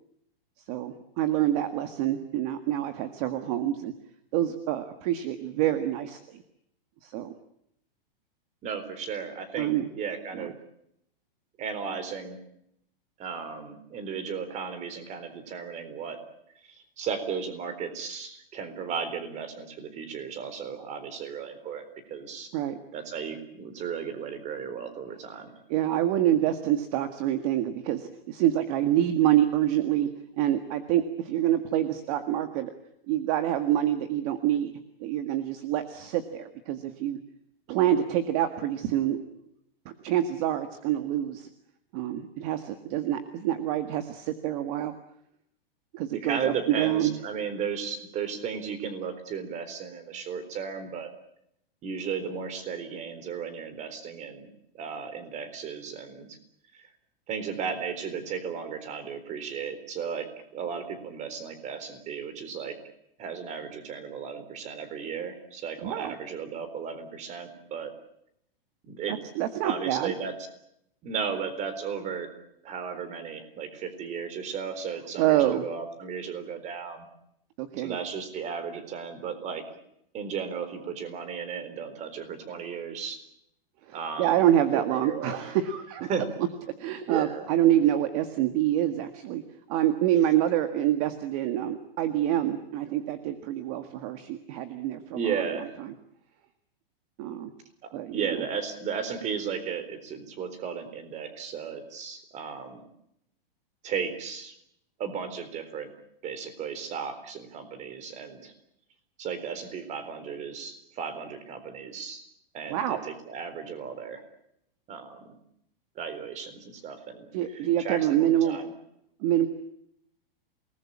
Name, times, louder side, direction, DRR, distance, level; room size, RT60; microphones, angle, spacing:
voice 1, 0.7-3.9 4.3-6.4 7.0-7.3 9.5-9.9 10.3-10.5 22.5-22.8 25.7-30.1 30.4-32.7 33.1-34.7 35.0-37.2 37.7-39.2 39.9-41.5 41.9-44.9 45.9-47.2 65.8-66.2 69.1-70.1 75.2-75.7 77.6-78.0 83.8-86.1 86.8-89.4 89.7-95.4 97.2-97.5 97.9-98.4 112.7-113.0 117.3-118.6 119.2-119.5, right 12 dB, 40° right, 9 dB, 1.8 m, -26 dB
voice 2, 8.6-9.7 10.0-10.5 11.6-12.4 13.2-16.2 16.7-22.5 22.9-25.5 46.2-51.1 51.8-54.5 54.7-56.4 56.7-56.9 57.3-60.3 60.5-62.8 63.2-67.9 68.8-69.2 69.6-70.3 71.0-72.3 72.6-77.1 77.8-79.6 80.1-83.2 83.9-84.4 84.7-85.4 86.1-86.2 87.1-87.5 95.1-95.7 97.8-102.8 103.8-104.6 105.0-105.9 106.2-108.5 109.2-112.2 112.5-114.2 114.9-115.2 116.0-117.3 117.8-118.7, right 6 dB, 25° right, 12 dB, 4.0 m, -35 dB
28.0 x 20.0 x 8.7 m, 0.77 s
hypercardioid pair, 155°, 29 cm